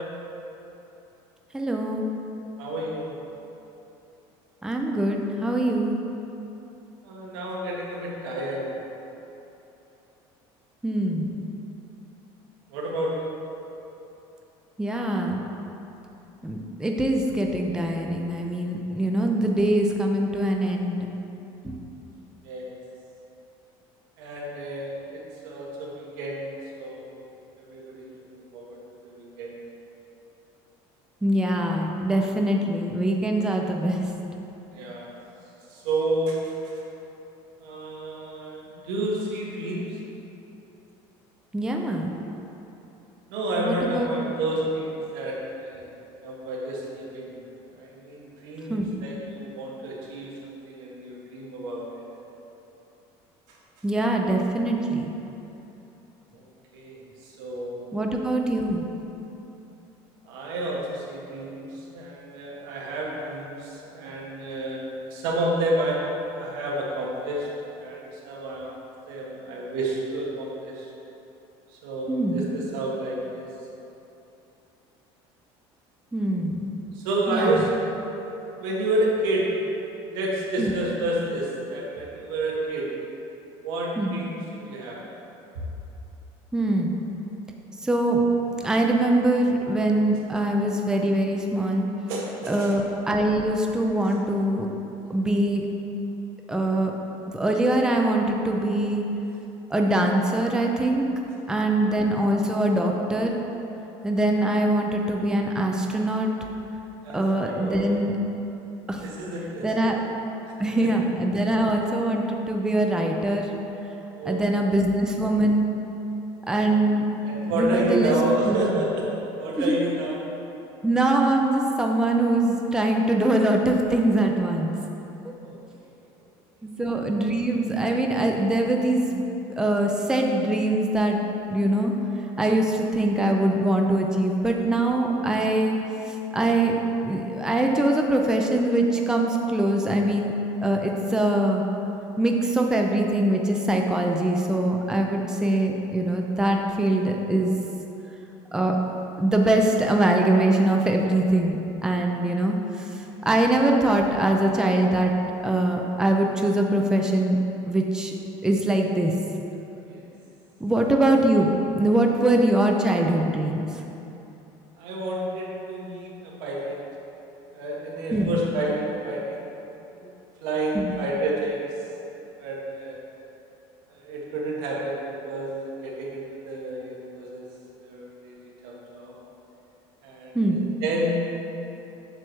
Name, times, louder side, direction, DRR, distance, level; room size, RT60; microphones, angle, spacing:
voice 1, 1.5-2.0 4.6-5.9 10.8-11.4 14.8-15.4 16.4-21.1 21.6-21.8 31.2-34.0 41.5-42.1 43.6-44.1 48.7-48.9 53.8-55.1 57.9-58.8 72.1-72.4 76.1-76.7 77.3-77.5 80.6-80.7 84.0-84.2 86.5-86.9 87.8-88.2 88.6-91.9 92.5-94.7 95.1-95.7 96.5-96.9 97.3-99.0 99.7-101.1 101.5-103.3 104.0-106.3 107.1-108.1 108.9-109.0 109.6-110.0 110.6-113.5 114.3-115.7 116.5-117.1 117.5-118.1 118.4-118.6 119.6-119.8 120.8-124.8 125.2-125.3 126.6-129.3 129.6-131.2 131.5-131.9 132.4-135.8 136.3-136.7 137.0-140.3 140.6-141.6 142.2-147.6 148.5-148.8 149.2-152.6 153.3-155.1 155.4-157.4 157.7-158.1 158.4-159.1 160.6-163.7 168.1-168.3 170.7-170.9 180.3-180.6, right 1 dB, 5° right, 1 dB, 0.5 m, -23 dB
voice 2, 2.6-3.1 7.0-8.7 12.7-13.3 22.4-22.7 24.2-26.4 26.7-27.2 27.6-29.5 34.7-35.1 35.7-36.8 37.6-40.0 43.3-45.9 46.2-47.4 47.7-51.9 53.5-53.6 56.3-58.0 60.2-67.5 67.8-68.7 69.1-70.9 71.7-73.5 76.9-77.7 78.2-79.5 80.0-82.9 83.6-85.0 92.1-92.7 94.0-94.2 107.0-107.2 107.5-108.0 109.0-109.7 110.6-110.9 114.1-114.5 116.4-116.6 117.2-120.2 125.4-125.6 159.9-160.1 164.8-166.8 167.5-169.4 169.9-170.1 170.4-171.6 172.4-173.0 173.9-177.5 177.8-179.1 180.0-181.3, right 1 dB, 90° right, -3 dB, 1.5 m, -30 dB
7.8 x 3.0 x 6.2 m, 3.0 s
cardioid pair, 135°, 12 cm